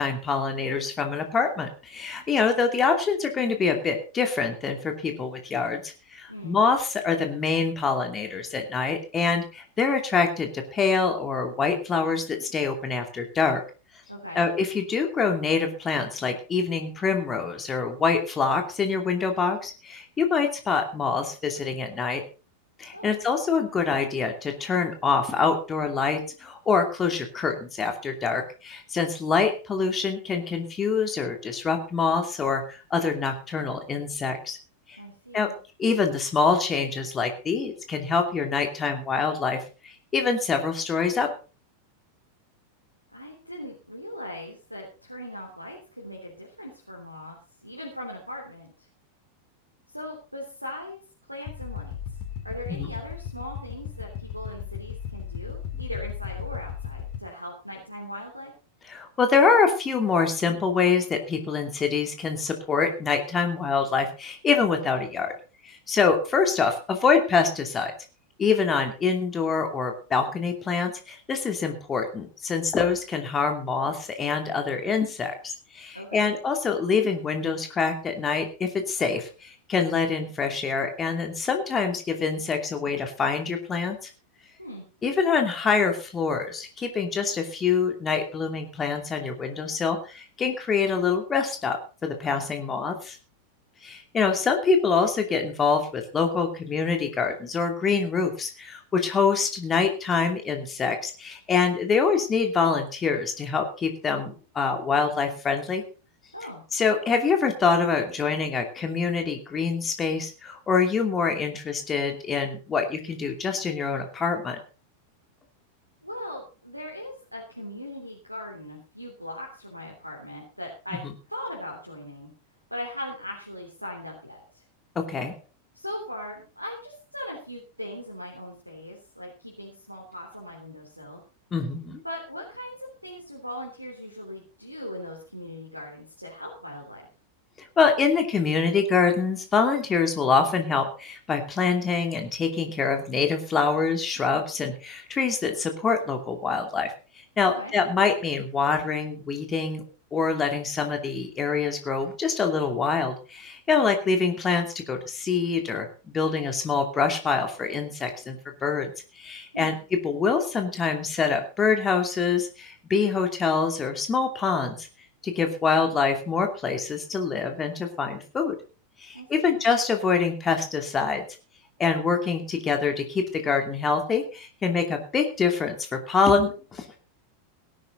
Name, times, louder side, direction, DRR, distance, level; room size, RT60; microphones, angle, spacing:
voice 1, 0.0-13.6 14.3-22.2 22.8-34.6 34.9-35.0 35.3-35.5 35.8-41.3 52.7-52.9 58.9-65.3 65.6-67.9 68.4-84.1 85.0-93.2 93.8-105.8 106.7-114.6 125.0-125.3 131.5-132.0 137.8-146.9 147.4-149.8 150.1-159.7 160.0-164.9 165.2-168.5 169.0-171.2 171.8-177.0, left 5 dB, 20° left, 4 dB, 2.7 m, -25 dB
voice 2, 6.3-6.6 14.1-14.4 22.9-23.1 35.0-35.6 43.1-47.4 47.6-48.9 49.9-51.0 51.3-51.9 52.4-58.5 75.9-76.3 84.6-84.8 106.3-106.6 116.0-121.0 121.3-122.3 122.7-124.6 125.7-131.2 132.0-137.0 147.4-147.7 159.5-159.8 169.1-169.6, left 1 dB, 90° right, 1 dB, 3.3 m, -39 dB
sound 1, 51.5-57.2, left 9 dB, 40° left, 3.0 m, -36 dB
18.0 x 11.5 x 4.0 m, 0.34 s
figure-of-eight pair, 90°, 0 cm